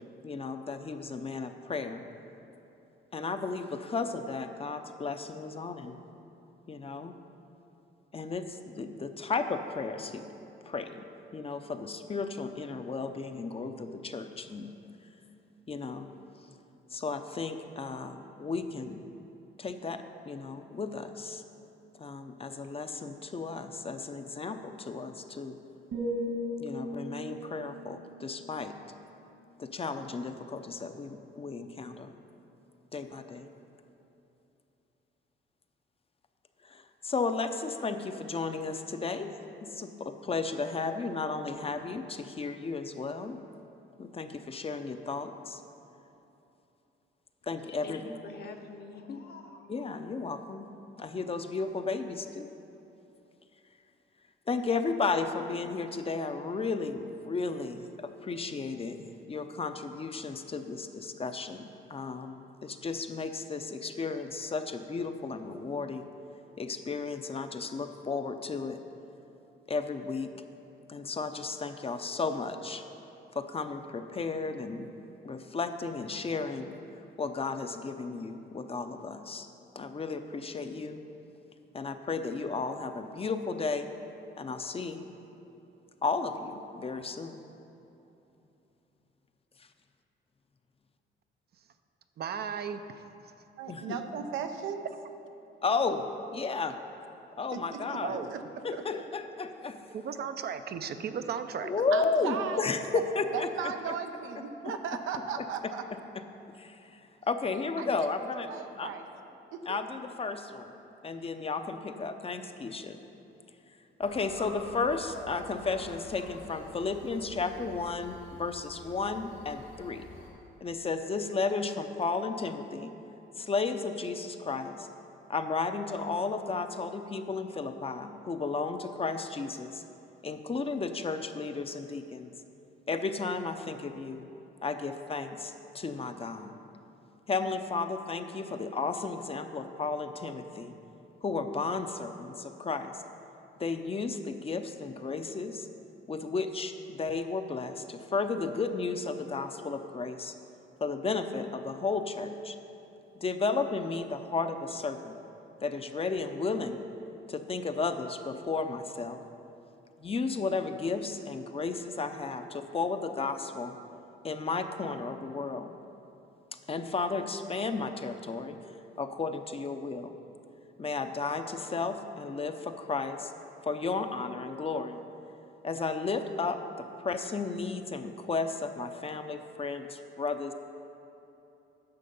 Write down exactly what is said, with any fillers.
you know, that he was a man of prayer. And I believe because of that, God's blessing was on him, you know. And it's the, the type of prayers he prayed, you know, for the spiritual inner well-being and growth of the church, and, you know. So I think uh, we can take that, you know, with us um, as a lesson to us, as an example to us to, you know, remain prayerful despite the challenge and difficulties that we, we encounter day by day. So Alexis, thank you for joining us today. It's a pleasure to have you, not only have you, to hear you as well. Thank you for sharing your thoughts. Thank you, everyone. Thank you for having me. Yeah, you're welcome. I hear those beautiful babies too. Thank you, everybody, for being here today. I really, really appreciated your contributions to this discussion. Um, it just makes this experience such a beautiful and rewarding experience, and I just look forward to it every week. And so I just thank y'all so much for coming prepared and reflecting and sharing what God has given you with all of us. I really appreciate you, and I pray that you all have a beautiful day, and I'll see all of you very soon. Bye. No confessions? Oh, yeah. Oh, my God. Keep us on track, Keisha. Keep us on track. That's not going to be. Okay, here we go. I'm gonna. I'll, I'll do the first one, and then y'all can pick up. Thanks, Keisha. Okay, so the first uh, confession is taken from Philippians chapter one, verses one and three, and it says, "This letter is from Paul and Timothy, slaves of Jesus Christ. I'm writing to all of God's holy people in Philippi who belong to Christ Jesus, including the church leaders and deacons. Every time I think of you, I give thanks to my God." Heavenly Father, thank you for the awesome example of Paul and Timothy, who were bondservants of Christ. They used the gifts and graces with which they were blessed to further the good news of the gospel of grace for the benefit of the whole church. Develop in me the heart of a servant that is ready and willing to think of others before myself. Use whatever gifts and graces I have to forward the gospel in my corner of the world. And Father, expand my territory according to your will. May I die to self and live for Christ, for your honor and glory. As I lift up the pressing needs and requests of my family, friends, brothers,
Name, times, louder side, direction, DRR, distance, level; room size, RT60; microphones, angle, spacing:
voice 1, 0.2-2.0 3.1-6.0 6.7-7.2 8.1-10.2 10.7-11.0 11.3-14.7 15.7-16.1 16.9-19.1 19.6-21.4 22.0-25.6 26.6-28.7 29.6-32.1 32.9-33.5 36.6-39.3 39.6-43.4 44.0-45.6 47.4-48.0 49.7-50.7 51.0-52.5 54.5-66.1 66.6-68.8 69.7-70.3 70.9-72.8 73.3-74.9 75.2-76.8 77.2-79.5 79.8-81.0 81.7-83.9 84.4-85.1 86.0-87.4 93.7-94.0 95.6-96.1 96.3-96.7 97.4-98.2 98.6-99.8 101.6-103.7 106.6-108.5 108.8-108.9 109.7-110.7 111.0-113.0 114.0-120.1 120.6-122.9 123.4-124.9 125.3-129.8 130.2-132.3 132.9-134.3 134.6-136.5 137.3-140.7 141.2-142.9 143.6-145.7 146.1-150.4 150.8-152.6 153.2-155.2 155.6-156.8 157.3-159.2 160.0-163.8 164.2-165.7 166.7-168.6 169.0-170.2 170.8-173.3 173.6-175.0 175.6-180.5, left 4 dB, 30° left, 8 dB, 0.6 m, -34 dB
sound 1, 25.9-29.9 30.2-30.6, equal, 70° right, 2.4 m, -38 dB
voice 2, 47.7-49.9, left 4 dB, 55° left, 4 dB, 1.0 m, -45 dB
voice 3, 92.2-92.8 98.0-98.3 99.9-101.7, right 7 dB, 55° right, 9 dB, 0.6 m, -35 dB
voice 4, 93.6-94.9 97.5-98.4 98.7-99.0 101.9-102.7 103.3-105.8 107.8-108.1 108.5-109.0 109.5-109.8, right 6 dB, 90° right, 6 dB, 0.7 m, -36 dB
sound 2, 114.0-120.3, left 2 dB, 85° left, 2.1 m, -47 dB
10.5 x 6.7 x 5.4 m, 2.9 s
cardioid pair, 90°, 20 cm